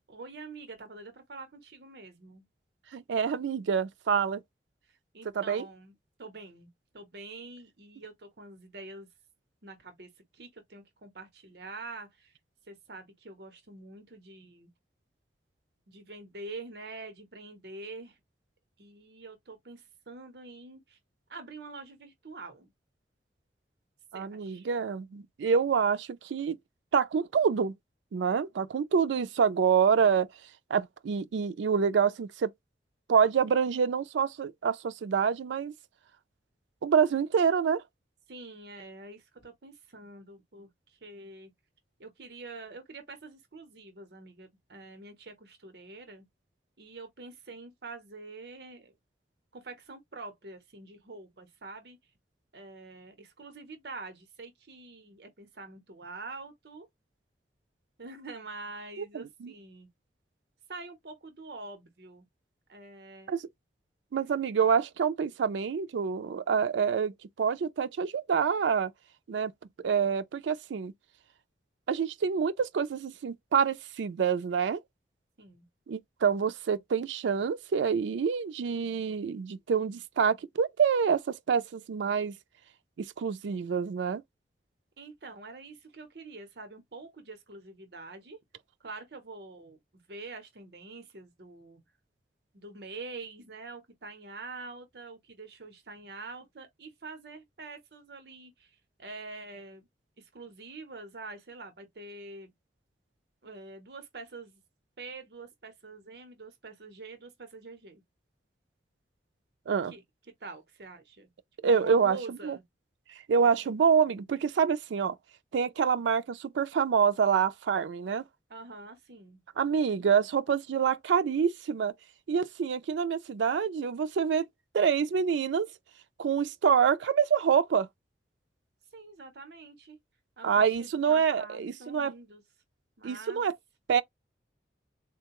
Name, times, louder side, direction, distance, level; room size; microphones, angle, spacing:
voice 1, 0.1-2.5 5.1-5.9 6.2-6.7 6.9-9.1 9.6-12.4 12.7-14.7 15.9-18.2 18.8-21.0 21.3-22.7 24.1-24.7 38.3-41.5 42.0-46.3 46.8-48.9 49.5-52.0 52.5-56.9 58.0-59.9 60.7-62.2 62.7-63.3 75.4-75.7 85.0-88.4 88.8-89.8 90.1-91.8 92.5-99.9 100.2-102.5 103.4-104.6 105.0-108.0 109.9-110.0 110.4-111.3 111.6-112.6 118.5-119.4 128.9-130.0 130.4-132.4 133.0-133.4, right 3 dB, 65° right, 0.8 m, -46 dB
voice 2, 2.9-4.4 5.3-5.7 24.1-26.6 26.9-27.7 28.1-30.3 30.7-32.5 33.1-35.7 36.8-37.8 59.1-59.5 63.3-63.4 64.1-68.9 69.3-69.5 69.8-70.9 71.9-74.8 75.9-82.3 83.0-84.2 109.7-109.9 111.6-112.6 113.3-115.2 115.5-118.2 119.6-121.9 122.3-124.4 124.7-125.7 126.2-127.9 130.4-132.1 133.0-133.5 133.9-134.0, right 6 dB, 85° right, 0.4 m, -26 dB
3.7 x 2.2 x 2.9 m
head